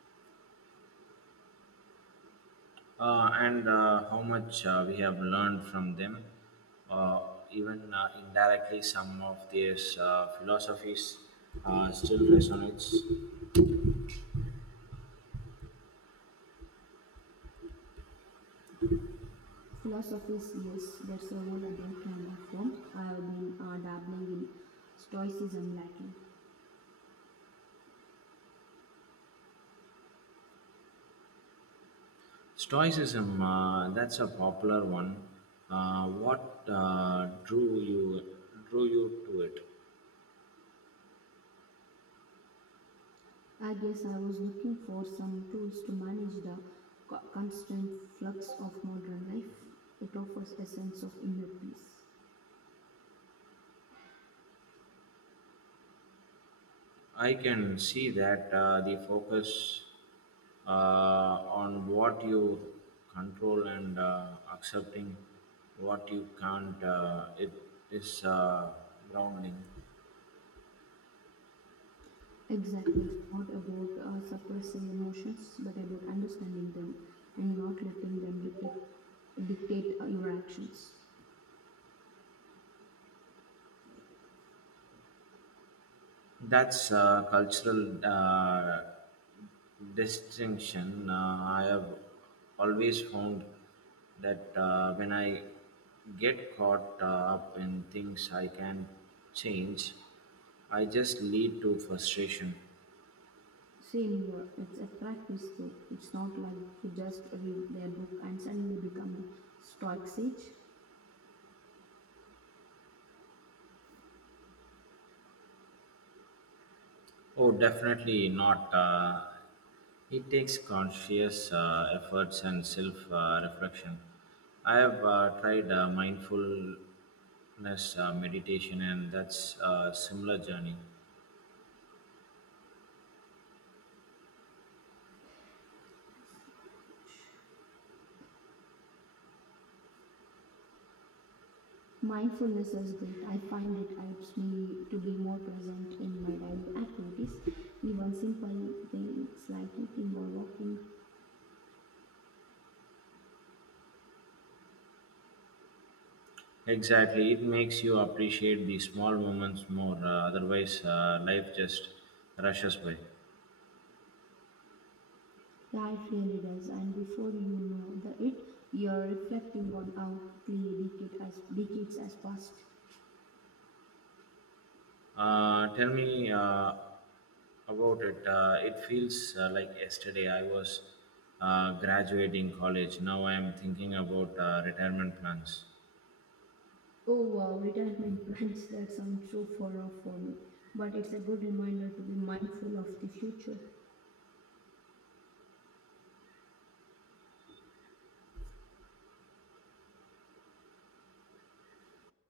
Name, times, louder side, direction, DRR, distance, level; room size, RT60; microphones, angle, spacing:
voice 1, 3.0-6.2 6.9-11.1 11.6-13.2 13.5-14.0 14.3-14.5 18.8-19.0 32.7-35.2 35.7-36.4 36.7-38.2 38.7-39.5 57.2-59.8 60.7-62.6 63.2-65.2 65.8-67.5 67.9-68.7 69.1-69.6 72.9-73.0 86.4-88.8 89.8-92.0 92.6-93.4 94.2-95.4 96.1-98.9 99.4-99.9 100.7-102.5 117.4-119.3 120.1-124.0 124.6-126.8 127.6-130.8 146.3-146.4 156.7-161.8 162.4-163.0 175.2-176.7 177.7-180.8 181.4-185.6, right 3 dB, 80° right, 11 dB, 1.9 m, -30 dB
voice 2, 19.8-26.1 43.6-46.8 47.1-49.7 50.0-52.0 53.9-54.3 72.0-72.1 72.5-78.8 79.4-80.9 83.8-84.0 103.8-109.3 109.6-110.5 135.2-135.6 136.3-136.4 137.1-137.3 138.2-138.3 142.0-150.8 165.7-172.5 187.1-190.4 190.7-193.6, right 1 dB, 40° right, -4 dB, 3.1 m, -38 dB
24.5 x 23.5 x 8.0 m, 0.79 s
head